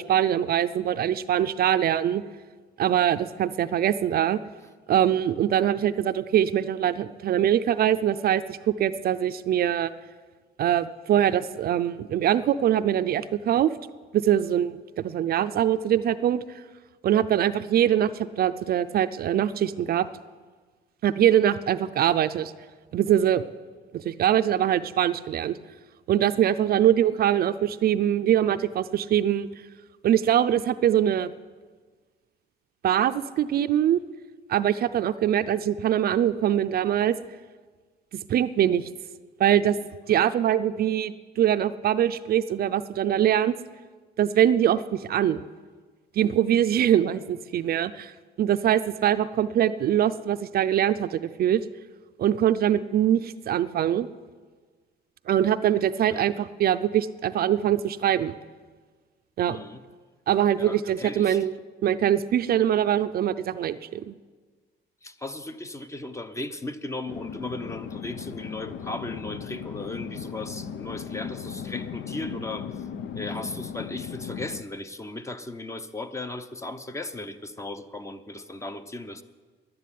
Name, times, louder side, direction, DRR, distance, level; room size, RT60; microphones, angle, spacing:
voice 1, 0.0-2.2 2.8-4.4 4.9-9.9 10.6-13.7 14.1-16.4 17.0-20.1 21.0-22.5 22.9-23.4 23.9-25.5 26.1-29.5 30.0-31.3 32.8-34.0 34.5-37.2 38.3-38.9 39.4-39.8 40.1-43.5 44.2-45.4 46.1-48.1 48.4-51.6 52.2-54.1 55.3-58.3 59.4-59.6 60.3-64.2, right 10 dB, 55° right, 12 dB, 0.5 m, -23 dB
voice 2, 59.5-59.8 60.6-61.4 65.0-72.7 73.2-79.2, left 2 dB, 15° left, 10 dB, 0.7 m, -36 dB
sound 1, 67.1-74.6, left 7 dB, 75° left, 0.7 m, -37 dB
11.5 x 9.3 x 9.9 m, 1.4 s
cardioid pair, 135°, 19 cm